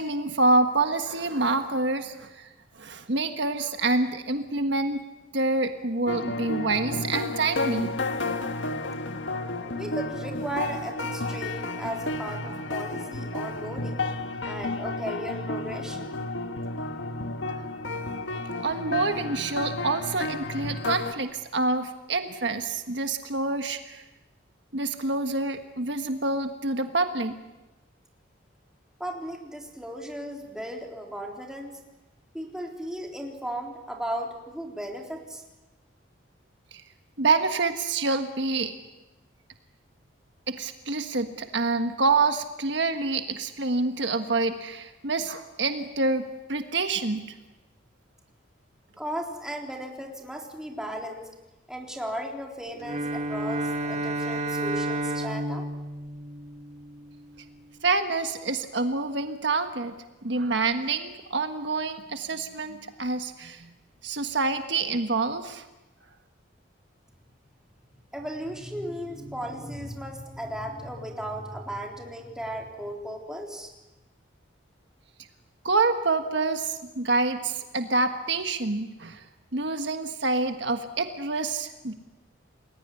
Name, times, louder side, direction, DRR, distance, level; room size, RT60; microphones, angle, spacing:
voice 1, 0.0-2.5 2.8-5.0 5.3-7.9 18.6-24.0 24.7-27.4 36.7-36.8 37.2-38.7 40.5-47.2 57.8-59.9 60.2-63.7 64.0-65.6 75.6-79.2 79.5-81.9, right 3 dB, 65° right, 7 dB, 1.5 m, -27 dB
sound 1, 6.1-21.1, left 2 dB, 70° left, 1.6 m, -32 dB
voice 2, 9.7-14.0 14.4-16.1 29.0-31.7 32.3-35.4 49.0-51.3 51.7-55.6 68.1-73.7, right 1 dB, 5° right, 0 dB, 3.8 m, -36 dB
Bowed string instrument, 52.8-57.2, right 1 dB, 35° right, 1.6 m, -31 dB
29.0 x 20.5 x 9.8 m, 1.1 s
head